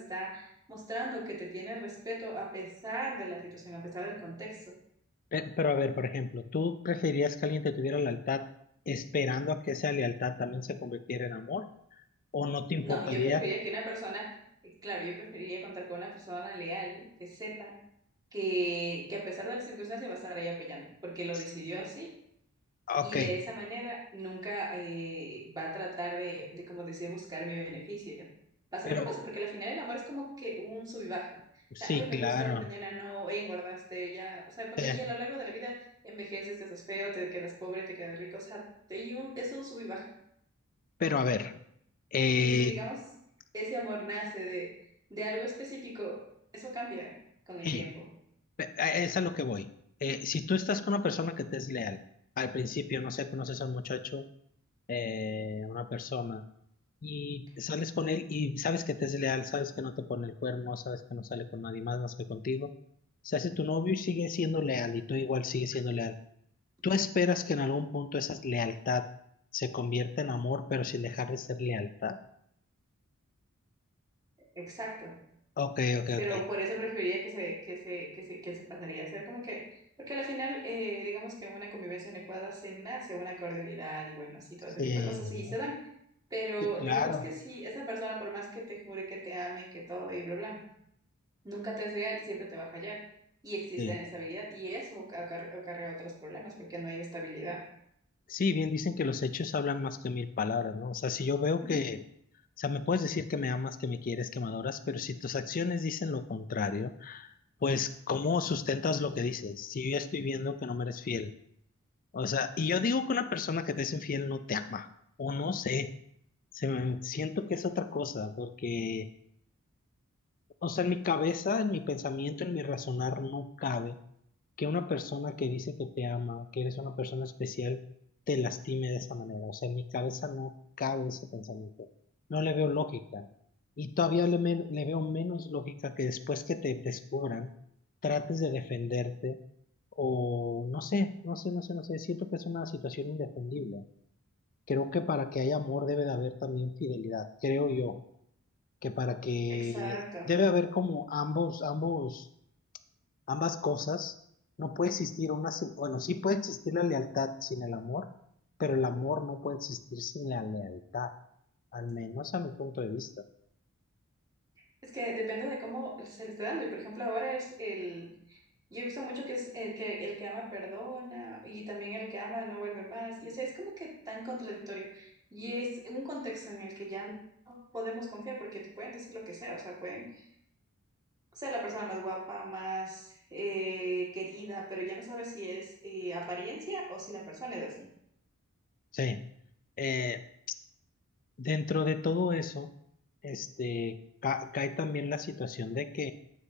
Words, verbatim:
está mostrando que te tiene respeto a pesar de la situación, a pesar del contexto. Eh, Pero a ver, por ejemplo, ¿tú preferirías que alguien te tuviera lealtad esperando a que esa lealtad también se convirtiera en amor? ¿O no te No, yo importaría? preferiría que una persona, eh, claro, yo preferiría contar con una persona leal, que sepa que, que a pesar de las circunstancias va a estar ahí apoyando, porque lo decidió así Ok, y de esa manera nunca eh, va a tratar de, de, como decía, buscar mi beneficio. Va a ser lo pero porque al final el amor es como que un sub y baja. O sea, sí, hoy me gusta, claro. mañana no, hey, engordaste, ya. O sea, porque y a lo Eh, largo de la vida envejeces, te haces feo, te quedas pobre, te quedas rico. O sea, te- y un- es un sub y baja. pero a ver, Y si, eh, digamos, ese amor nace de, de algo específico, eso cambia con el tiempo. sí, pe- a- es a lo que voy. Eh, si tú estás con una persona que te es leal, al principio, no sé, conoces a un muchacho, eh, una persona, y sales con él y sabes que te es leal, sabes que no te pone el cuerno, sabes que no sale con nadie más más que contigo, se hace tu novio y sigue siendo leal y tú igual sigues siendo leal. Tú esperas que en algún punto esa lealtad se convierta en amor, pero sin dejar de ser lealtad. Exacto. Ok, ok, ok. Pero por eso preferiría que se, que se, que se, que se pasaría a ser como que, porque al final, eh, digamos que en una convivencia adecuada se nace una cordialidad y bueno, sí, todo ese tipo de cosas sí se Sí, dan. sí, Pero digamos que claro. sí, esa persona, por más que te jure que te ame, que todo y bla, bla, nunca te es real y siempre te va a fallar. Y existe la Sí. inestabilidad y eso acar- acarrea otros problemas porque no hay estabilidad. Sí, bien dicen que los hechos hablan más que mil palabras, ¿no? O sea, si yo veo Ujú. que, o sea, me puedes decir que me amas, que me quieres, que me adoras, pero si tus acciones dicen lo contrario, pues, ¿cómo sustentas lo que dices? Si yo ya estoy viendo que no me eres fiel. O sea, y yo digo que una persona que te es infiel no te ama, o no sé, se me- siento que es otra cosa, porque, o sea, en mi cabeza, en mi pensamiento, en mi razonar, no cabe que una persona que dice que te ama, que eres una persona especial, te lastime de esa manera. O sea, en mi cabeza no cabe ese pensamiento. No le veo lógica. Y todavía le, men- le veo menos lógica que después que te descubran, trates de defenderte o no sé, no sé, no sé, no sé. Siento que es una situación indefendible. Creo que para que haya amor debe de haber también fidelidad, creo yo que para que Exacto. debe haber como ambos, ambos, ambas cosas, no puede existir una, si- bueno, sí puede existir la lealtad sin el amor, pero el amor no puede existir sin la lealtad, al menos a mi punto de vista. Es que depende de cómo se le esté dando. Y por ejemplo, ahora es el. Yo he visto mucho que es el que, el que ama perdona y también el que ama no vuelve más. Y o sea, es como que tan contradictorio. Y es un contexto en el que ya no podemos confiar porque te pueden decir lo que sea. O sea, pueden ser la persona más guapa, más eh, querida, pero ya no sabes si es eh, apariencia o si la persona es así. Sí. Eh, Dentro de todo eso, este, ca- cae también la situación de que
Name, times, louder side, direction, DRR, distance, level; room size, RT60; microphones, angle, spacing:
voice 1, 0.0-4.7 12.8-14.4 14.6-17.8 18.3-22.1 23.0-28.3 28.7-35.8 36.0-38.6 38.9-40.1 42.4-43.0 43.5-44.7 45.1-46.3 46.5-47.2 47.5-48.1 74.6-75.3 76.2-85.9 86.3-90.7 91.4-93.0 93.4-97.7 101.6-101.8 149.5-150.3 164.8-168.4 168.7-177.1 177.5-180.3 181.4-187.9, right 1 dB, 20° right, -3 dB, 2.0 m, -38 dB
voice 2, 5.3-8.5 8.9-11.7 12.3-13.4 22.9-23.3 28.9-29.1 31.7-32.6 34.8-35.0 41.0-41.6 42.1-42.7 47.6-47.9 48.6-49.7 50.0-52.0 52.4-54.3 54.9-56.4 57.0-62.7 63.2-66.2 66.8-69.1 69.5-72.2 75.6-76.4 84.8-85.6 86.6-87.3 93.8-94.0 98.3-102.0 102.6-107.3 107.6-111.3 112.1-114.9 115.2-116.0 116.5-119.1 120.6-124.0 124.6-127.8 128.3-131.9 132.3-133.3 133.8-137.5 138.0-139.4 140.0-143.8 144.7-148.0 148.8-152.3 153.3-154.1 154.6-158.1 158.6-161.1 161.7-163.1 188.9-189.2 189.8-190.2 191.4-192.7 193.2-196.1, left 4 dB, 40° left, 11 dB, 0.4 m, -32 dB
9.2 x 6.8 x 2.8 m, 0.71 s
head